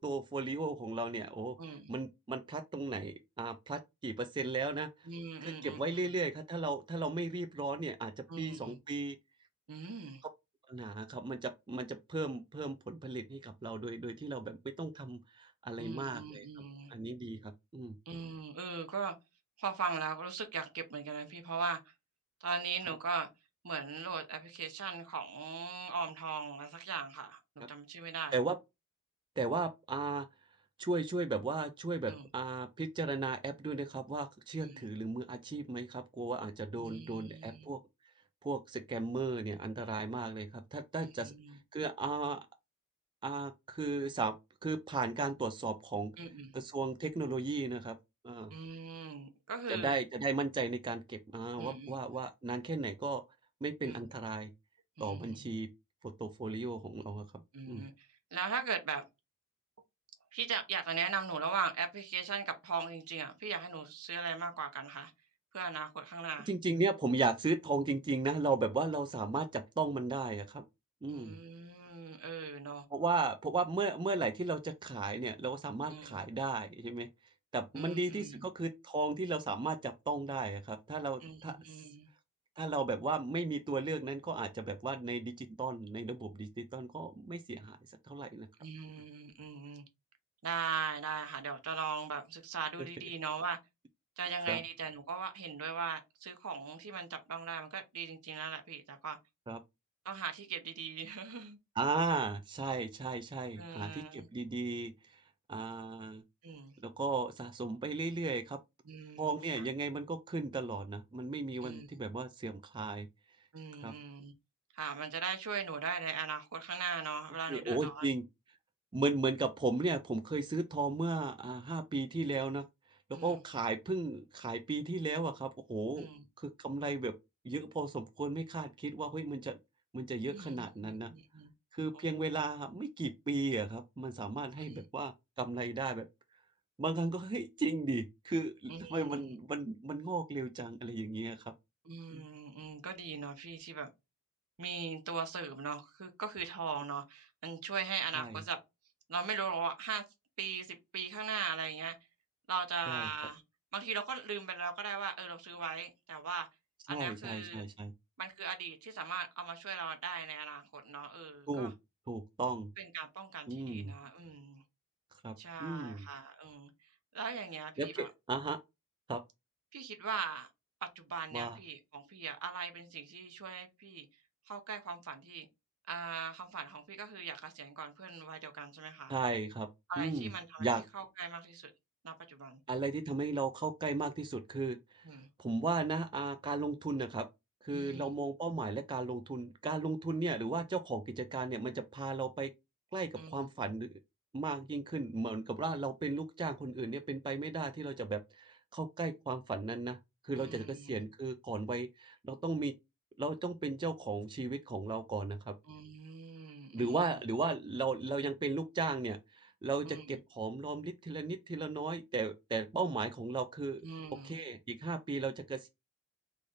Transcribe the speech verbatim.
โพร์ตโฟลิโอ ของเราเนี่ย โอ้ อืม มัน มันพลัดตรงไหน อ่า พลัดกี่เปอร์เซ็นต์แล้วนะ อืคือเก็บไว้ม เรื่อย ๆ ๆ ๆ ครับ ถ้าเรา ถ้าเราไม่รีบร้อนเนี่ย อาจจะ ปี อืม สอง ปี อืม ครับ ปัญหาครับ มันจะ มันจะเพิ่ม เพิ่มผลผลิตให้กับเรา โดย โดยที่เราแบบไม่ต้องทำอะไรอืม มากเลยครับ ๆ ๆ อันนี้ดีครับ อืม อืม เออ ก็พอฟังแล้วก็รู้สึกอยากเก็บเหมือนกันนะพี่ เพราะว่าตอนนี้หนูครับ ก็เหมือนโหลดแอปพลิเคชันของออมทองอะไรสักอย่างค่ะ หนูครับ จำชื่อไม่ได้ แต่ว่า แต่ว่า อ่า ช่วย ช่วยแบบว่า ช่วยแบอืบ ม อ่า พิจารณาแอปด้วยนะครับว่า ค เชื่อถืออืม หรือมืออาชีพไหมครับ? กลัวว่าอาจจะโดอืน โดนแอปพม วก พวก Scammer เนี่ยอันตรายมากเลยครับ ถ้า ถ้าจะ ส อืม คือ อ่า อ่า คือสาม คือผ่านการตรวจสอบของอืม ๆ กระทรวงเทคโนโลยีนะครับ เออ อืม ก็คือ จะได้ จะได้มั่นใจในการเก็บ อา อืว่า ว่า ม ๆ ว่านานแค่ไหนก็ไม่เป็อืม นอันตรายอืต่อบัญชี ม โพร์ตโฟลิโอ ของเราอะครับ อืม อืม แล้วถ้าเกิดแบบ พี่จะ อยากจะแนะนำหนูระหว่างแอปพลิเคชันกับทองจริง ๆ อะ พี่อยากให้หนูซื้ออะไรมากกว่ากันคะ? เพื่ออนาคตข้างหน้า จริง ๆ เนี่ยผมอยากซื้อทองจริง ๆ นะ เราแบบว่าเราสามารถจับต้องมันได้อะครับ อือืม ม เออ เนาะ เพราะว่า เพราะว่าเมื่อ เมื่อไหร่ที่เราจะขายเนี่ย เราก็สามารถขายอืม ได้ ใช่ไหม แต่อืมันดีที่สุดม ๆ ก็คือทองที่เราสามารถจับต้องได้อะครับ ถ้าเรา อืถ้า ส ม ถ้าเราแบบว่าไม่มีตัวเลือกนั้น ก็อาจจะแบบว่าในดิจิทัล ในระบบดิจิทัลก็ไม่เสียหายสักเท่าไรนะครอัืบ อืม ม อืม ได้ ได้ค่ะ เดี๋ยวจะลองแบบศึกษาดูดี ๆ เนาะว่าจะยังครัไงดี บ แต่หนูก็ว่า เห็นด้วยว่าซื้อของที่มันจับต้องได้มันก็ดีจริง ๆ นั่นแหละพี่ แต่ก็ครับ ต้องหาที่เก็บดี ๆ อา ใช่ ๆ ๆ หาที่เก็บเออ ดี ๆ อ่า อืม แล้วก็สะสมไปเรื่อย ๆ ครับ อืม ทองเนี่ยค่ะ ยังไงมันก็ขึ้นตลอดนะ มันไม่มีวันที่อืม แบบว่าเสื่อมคลาย อืครับ ม ๆ ค่ะ มันจะได้ช่วยหนูได้ในอนาคตข้างหน้าเนาะ เวลาหนูเโดอื้อดร้อน จริง เหมือน เหมือนกับผมเนี่ย ผมเคยซื้อทองเมื่อ อ่า ห้า ปีที่แล้วนะ แล้อืวก็ม ขายเพิ่งขายปีที่แล้วอะครับ โอ้โฮ อืม คือกำไรแบบเยอะพอสมควร ไม่คาดคิดว่า เฮ้ย มันจะ มันจะเยอะขนาดนั้นนะ อืม คือๆ ๆ อ๋เพียงเวลาอ ไม่กี่ปีอะครับ มันสามารถให้อืม แบบว่ากำไรได้แบบ บางครั้งก็ เฮ้ย จริงดิ คือ อ อืทำไมมัน ม มัน มันงอกเร็วจัง อะไรอย่างเงี้ยครับ อืม อืม อืม ก็ดีเนาะพี่ที่แบบมีตัวเสริมเนาะ คือ ก็คือทองเนาะ มันช่วยให้อใชนาคต่ แบบ เราไม่รู้หรอกว่า ห้า ปี สิบ ปีข้างหน้า อะไรอย่างเงี้ย เราจะ ใช่ครับ บางทีเราก็ลืมไปแล้วก็ได้ว่า เออ เราซื้อไว้ แต่ว่าใชอันเนี้ยคือ ่ ๆ ๆ ๆ มันคืออดีตที่สามารถเอามาช่วยเราได้ในอนาคตเนาะ เออ ถูก็ ก ถูกต้อง เป็นการป้องกันที่ดีนอืม ะ อืม ครับ ใช่อืม ค่ะ อืม แล้วอย่างเงี้ยแพลี้วเค แบบ อะฮะ ครับ พี่คิดว่าปัจจุบันเนวี่ยา พี่ ของพี่อะ อะไรเป็นสิ่งที่ช่วยให้พี่เข้าใกล้ความฝันที่ อ่า ความฝันของพี่ก็คืออยากเกษียณก่อนเพื่อนวัยเดียวกันใช่ไหมคะ? ใช่ครับ อะอืม ไรที่มันทำให้อยาก พี่เข้าใกล้มากที่สุด ณ ปัจจุบัน? อะไรที่ทำให้เราเข้าใกล้มากที่สุด คืออืม ผมว่านะ อ่า การลงทุนน่ะครับ คือือเราม มองเป้าหมายและการลงทุน การลงทุนเนี่ย หรือว่าเจ้าของกิจการเนี่ย มันจะพาเราไปใกล้กัอืบความม ฝัน หรือมากยิ่งขึ้น เหมือนกับว่าเราเป็นลูกจ้างคนอื่นเนี่ย เป็นไปไม่ได้ที่เราจะแบบเข้าใกล้ความฝันนั้นนะ คืออืเราจะเกษียณ ม คือก่อนวัย เราต้องมี เราต้องเป็นเจ้าของชีวิตของเราก่อนน่ะครับ อืม อหรืือว่า หรือว่าม เรา เรายังเป็นลูกจ้างเนี่ย เราจะเก็บอืม หอมรอมริบทีละนิดทีละน้อย แต่ แต่เป้าหมายของเราคือ อืโอเค ม อีก ห้า ปีเราจะเกษ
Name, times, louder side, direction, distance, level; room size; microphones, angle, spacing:
voice 1, 0.0-1.6 1.9-4.9 5.4-9.2 10.7-16.5 16.9-18.0 28.3-28.6 29.4-30.3 30.8-37.8 38.4-41.3 41.7-42.4 43.2-44.4 44.6-46.1 46.5-48.0 48.2-48.5 49.7-53.2 53.6-54.5 55.0-55.7 56.0-57.3 57.7-57.8 66.5-70.6 71.0-71.4 72.9-77.1 77.5-81.6 82.6-87.8 88.1-88.5 94.5-94.6 99.5-99.6 101.8-105.2 105.5-106.2 106.8-108.6 109.2-113.1 113.8-113.9 117.5-118.2 118.9-122.6 123.2-126.1 126.4-127.1 127.4-129.6 129.9-131.1 131.7-136.1 136.8-141.5 142.1-142.2 148.1-148.4 152.9-153.1 156.9-157.9 161.5-161.7 162.1-162.7 163.5-163.9 165.2-166.1 167.8-168.6 169.1-169.2 171.3-171.6 179.1-179.7 180.0-180.3 180.6-180.8 182.7-185.1 185.4-187.3 187.6-192.5 192.9-193.9 194.3-200.0 200.2-202.7 203.2-205.6 206.7-213.8 214.2-215.7, right 3 dB, 20° right, 0.3 m, -36 dB
voice 2, 1.6-1.9 5.1-6.0 8.3-8.8 9.7-10.2 15.8-16.9 18.1-19.1 19.6-21.8 22.4-23.3 23.6-28.3 32.1-32.3 34.5-34.9 36.8-37.7 41.2-41.6 46.2-46.5 48.5-49.9 51.6-52.0 53.8-54.1 55.0-55.4 57.5-59.0 60.3-65.1 65.5-66.5 71.1-72.9 75.9-76.3 77.7-78.4 81.2-82.1 88.6-89.8 90.4-93.6 94.2-99.2 100.0-101.6 103.6-104.3 106.4-106.8 108.9-109.7 111.6-111.9 113.5-114.3 114.7-118.1 123.1-123.3 126.0-126.2 130.3-131.5 132.0-132.2 134.6-134.8 138.7-139.3 141.8-143.9 144.6-148.6 149.1-150.0 150.4-152.0 152.5-153.4 153.7-156.5 156.9-157.6 158.2-161.7 162.8-164.6 165.4-166.7 167.1-168.1 169.7-170.5 171.0-174.1 174.5-175.5 175.9-179.1 179.9-180.7 180.9-181.7 182.0-182.6 185.0-185.3 187.7-188.1 193.2-193.5 200.3-201.0 205.7-207.2 209.8-210.2 213.8-214.3, right 6 dB, 80° right, 0.8 m, -39 dB
3.9 x 3.2 x 2.5 m
head